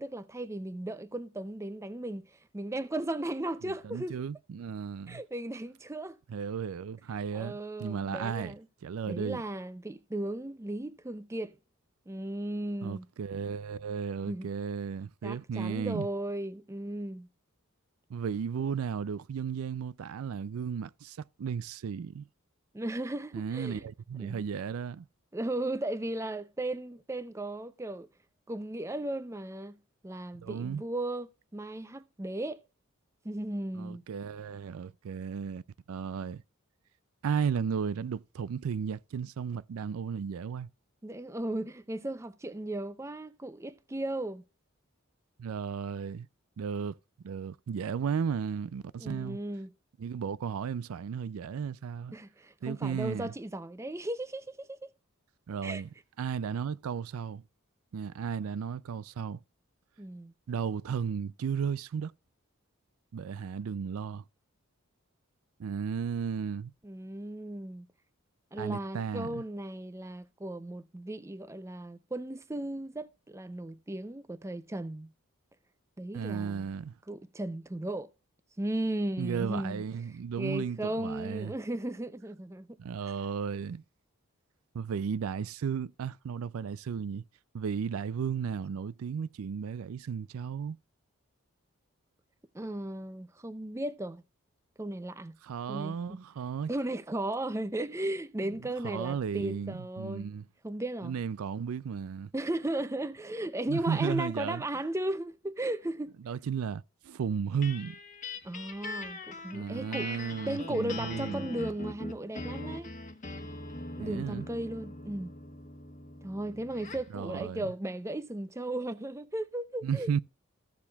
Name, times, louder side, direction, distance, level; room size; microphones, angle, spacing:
voice 1, 0.0-4.2 5.1-6.2 7.3-8.6 9.1-11.6 12.1-13.1 14.2-14.5 15.2-17.3 22.7-23.8 24.2-24.5 25.3-28.1 28.5-29.8 30.0-32.6 33.2-34.0 41.0-44.4 49.0-49.7 52.1-54.9 55.6-55.8 60.0-60.3 66.8-67.9 68.5-75.1 76.0-76.7 77.1-78.1 78.6-79.8 80.4-82.8 92.5-94.2 94.8-95.4 95.7-96.2 96.7-100.3 100.6-101.2 102.3-106.1 108.4-112.9 114.0-115.3 116.2-120.1, right 1 dB, 15° right, 0.4 m, -36 dB
voice 2, 3.6-5.2 6.3-8.5 8.8-9.4 12.8-16.1 18.1-22.3 23.3-25.0 30.4-30.8 33.7-35.6 35.9-36.4 37.2-40.7 45.4-46.3 46.6-47.0 47.2-49.4 50.0-52.1 52.6-53.3 55.5-55.9 56.2-57.4 57.9-59.4 60.5-62.1 63.1-64.2 65.6-66.7 68.6-69.4 76.1-77.0 79.2-81.5 82.8-83.8 84.7-87.2 87.5-90.8 95.4-96.7 98.8-100.5 101.0-102.3 103.7-104.6 106.2-108.0 109.5-111.4 114.0-114.5 117.1-117.7 119.8-120.2, right 7 dB, 80° right, 0.4 m, -34 dB
sound 1, 107.6-117.1, left 2 dB, 35° left, 1.2 m, -42 dB
15.5 x 7.1 x 2.3 m
head